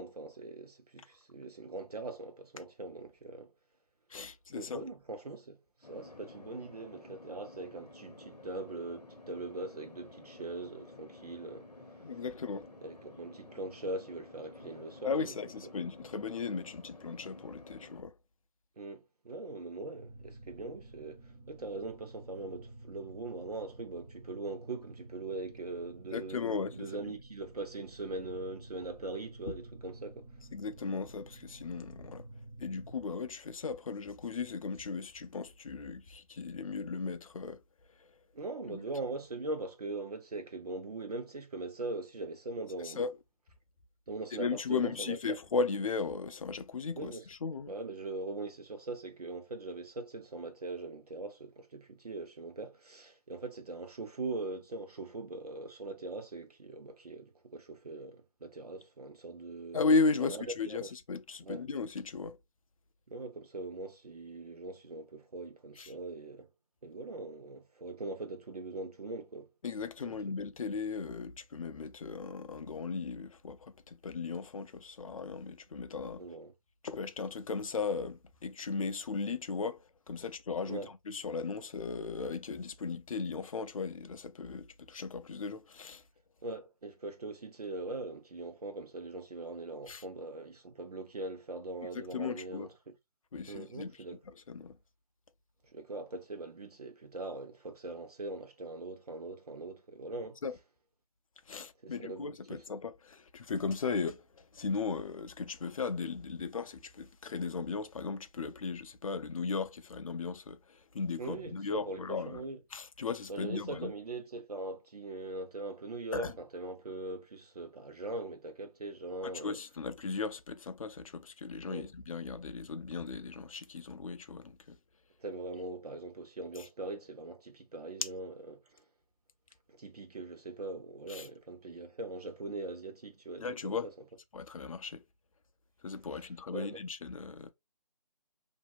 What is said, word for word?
Enfin, c'est c'est plus c'est c'est une grande terrasse, on va pas se mentir, donc euh, c'est ça. Bonne, franchement, c'est ça, ça peut être une bonne idée, mettre la terrasse avec un petit petite table, euh, petite table basse avec deux petites chaises, euh, tranquille. Euh, Exactement. Avec une petite plancha s'ils veulent faire récupérer le soir. Ah oui, c'est vrai que ça c'est pas une, une très bonne idée de mettre une petite plancha pour l'été, tu vois. Hmm. Non, même ouais. Et ce qui est bien, oui, c'est. Ouais, t'as raison de pas s'enfermer en mode love room, vraiment un truc bah, que tu peux louer en couple, comme tu peux louer avec euh, deux, Exactement, ouais, c'est deux ça. amis qui doivent passer une semaine, euh, une semaine à Paris, tu vois, des trucs comme ça, quoi. C'est exactement ça, parce que sinon, voilà. Et du coup, bah ouais, tu fais ça. Après, le jacuzzi, c'est comme tu veux. Si tu penses tu... qu'il est mieux de le mettre. euh, Non, bah, tu vois, en vrai, c'est bien parce que, en fait, c'est avec les bambous, et même, tu sais, je peux mettre ça aussi, j'avais ça, moi, C'est dans, ça. dans mon Et ancien même, tu vois, appartement, même ça s'il fait m'appelle. froid l'hiver, euh, c'est un jacuzzi, quoi. C'est chaud, hein. Ouais, mais je rebondissais sur ça, c'est que en fait j'avais ça, tu sais, sur ma terrasse, j'avais une terrasse euh, quand j'étais plus petit euh, chez mon père, et en fait c'était un chauffe-eau, euh, tu sais, un chauffe-eau bah, sur la terrasse et qui, euh, bah, qui euh, du coup réchauffait euh, la terrasse, enfin une sorte de, Ah oui, oui, je vois ce que tu veux dire. Ça, ça peut être, ça peut être ouais, bien aussi, tu vois. ouais, comme ça au moins si les gens s'ils ont un peu froid ils prennent ça et, et voilà, on- faut répondre en fait à tous les besoins de tout le monde quoi. Exactement, une belle télé. euh, tu peux même mettre un, un grand lit. euh, Faut après, peut-être pas de lit enfant, tu vois, ça sert à rien. Mais tu peux mettre un. Genre, Tu peux acheter un truc comme ça euh, et que tu mets sous le lit, tu vois. Comme ça, tu peux rajouter ouais. en plus sur l'annonce euh, avec euh, disponibilité lit enfant, tu vois. Et là, ça peut, tu peux toucher encore plus de gens. Ouais, et je peux acheter aussi, tu sais, euh, ouais, un petit lit enfant, comme ça les gens s'ils veulent ramener leur enfant, bah ils sont pas bloqués à le faire dans, à devoir Exactement, tu ramener un peux, truc. faut essayer de Hum, viser non, le je suis plus de d'accord. personnes. Ouais. Je suis d'accord, après tu sais, bah, le but c'est plus tard, une fois que c'est avancé, on acheter un autre, un autre, un autre, et voilà, hein. Ça. C'est Mais ça du coup, ouais, ça peut être l'objectif. sympa. Tu le fais comme ça et euh, sinon, euh, ce que tu peux faire dès, le dès le départ, c'est que tu peux créer des ambiances. Par exemple, tu peux l'appeler, je sais pas, le New York et faire une ambiance, euh, une déco un peu Oui, New ça York. pour les Ou alors, prochains, euh, oui. tu vois, ça, ça Bah, peut être j'avais bien ça par comme exemple. idée, tu sais, faire un petit euh, un thème un peu New York, un thème un peu plus, euh, pas jungle, mais t'as capté, Ouais, tu genre, vois, euh, si t'en as plusieurs, ça peut être sympa ça, tu vois, parce que les gens, ils ouais, aiment bien regarder les autres biens des, des gens chez qui ils ont loué, tu vois. Donc, euh, thème vraiment, par exemple aussi ambiance Paris, c'est vraiment typique parisien, euh, typique, je sais pas, bon, voilà, il y a plein de pays à faire, en japonais, asiatique, tu vois, des Là, trucs tu comme ça, vois, sympa. ça pourrait très bien marcher. Ça, ça pourrait être une très bonne Ouais, idée bah, de chaîne. euh,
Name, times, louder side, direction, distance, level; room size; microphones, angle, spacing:
voice 1, 0.0-3.5 4.5-11.7 12.8-15.3 18.8-21.2 21.5-26.4 26.7-30.3 38.3-43.0 44.1-45.4 46.9-47.2 47.7-59.8 60.2-60.9 61.4-61.6 63.1-66.5 66.8-69.5 70.1-70.2 76.2-76.5 80.2-80.3 80.6-80.9 86.4-92.9 93.5-94.2 95.7-100.4 101.8-102.6 111.2-112.6 113.3-119.6 121.7-121.9 125.2-128.8 129.7-133.9 136.5-136.8, right 2 dB, 70° right, 0.8 m, -41 dB
voice 2, 4.1-4.9 12.0-12.7 15.0-18.1 26.1-27.0 30.5-32.3 32.6-37.6 38.0-38.1 38.7-38.8 42.8-43.2 44.3-47.7 59.7-62.4 65.8-65.9 69.6-76.2 76.8-86.0 89.9-90.0 91.9-92.7 93.3-94.0 94.3-94.8 100.4-100.5 101.5-112.5 112.7-113.9 116.1-116.3 119.2-124.8 131.1-131.3 133.4-133.9 134.3-135.0 135.8-137.5, left 4 dB, 60° left, 0.4 m, -36 dB
sound 1, 5.8-18.0, left 2 dB, 90° left, 0.8 m, -52 dB
sound 2, 19.9-33.0, right 2 dB, 5° right, 0.5 m, -51 dB
2.7 x 2.6 x 2.3 m
figure-of-eight pair, 150°, 20 cm